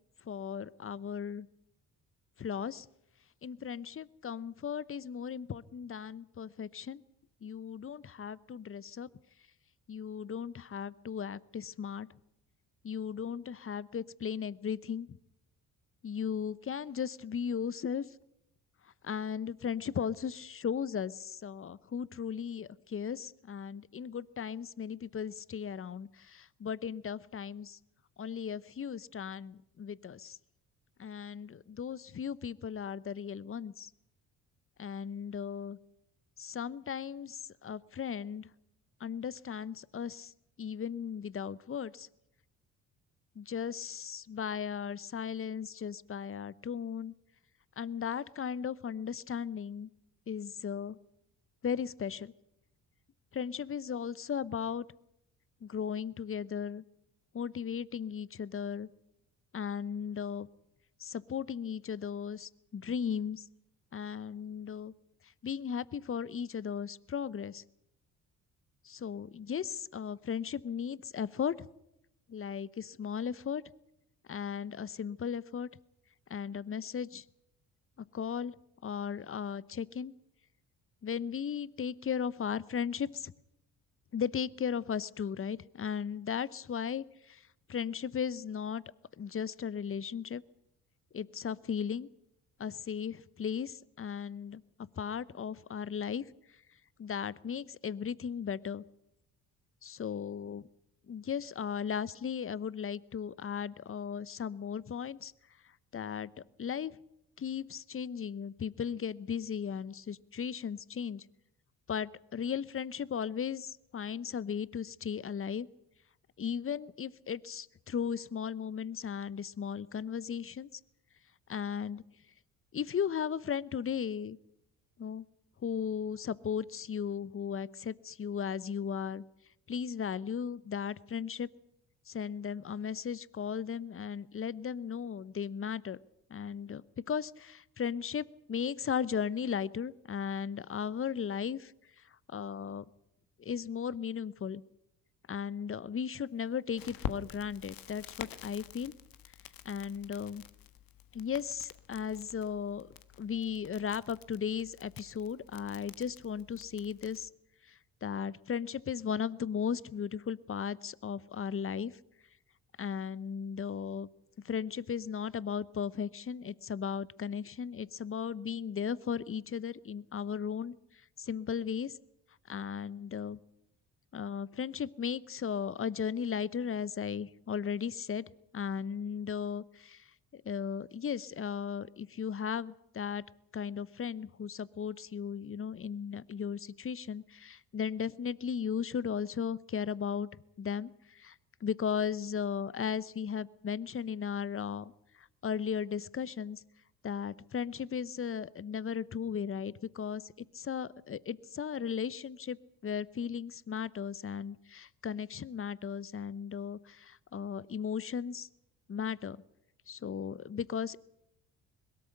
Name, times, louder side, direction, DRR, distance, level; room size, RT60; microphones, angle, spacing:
voice 1, 0.2-1.5 2.4-2.9 3.4-7.0 7.4-9.1 9.9-12.1 12.8-15.2 16.0-18.1 19.0-27.8 28.2-30.4 31.0-33.9 34.8-35.8 36.4-38.5 39.0-40.3 40.6-42.1 43.4-47.1 47.8-49.9 50.3-51.0 51.6-52.3 53.3-54.8 55.6-56.8 57.3-58.9 59.5-60.5 61.0-63.5 63.9-64.9 65.4-67.6 68.8-71.7 72.3-73.6 74.3-75.7 76.3-77.2 78.1-78.5 78.8-80.1 81.0-83.3 84.1-87.4 87.7-88.8 89.2-90.4 91.1-92.1 92.6-94.6 95.0-96.2 97.0-98.8 99.8-100.7 101.1-105.3 105.9-106.3 106.6-107.0 107.4-111.2 111.9-115.7 116.4-120.7 121.5-122.0 122.7-124.4 125.0-125.2 125.6-129.2 129.7-131.5 132.1-136.0 136.3-141.7 142.3-142.8 143.4-144.6 145.3-148.9 149.6-150.4 151.1-152.9 153.2-157.3 157.7-161.9 162.8-164.1 164.4-170.8 171.2-172.0 172.5-173.4 174.1-178.2 178.5-180.1 180.3-183.2 183.5-190.3 190.6-194.9 195.2-196.6 197.0-202.6 202.8-208.5 208.9-209.4 209.9-211.0, left 7 dB, 35° left, 20 dB, 0.9 m, -36 dB
Crackle, 146.8-157.3, left 9 dB, 60° left, 1.4 m, -47 dB
21.5 x 13.5 x 9.9 m, 0.81 s
hypercardioid pair, 50°, 40 cm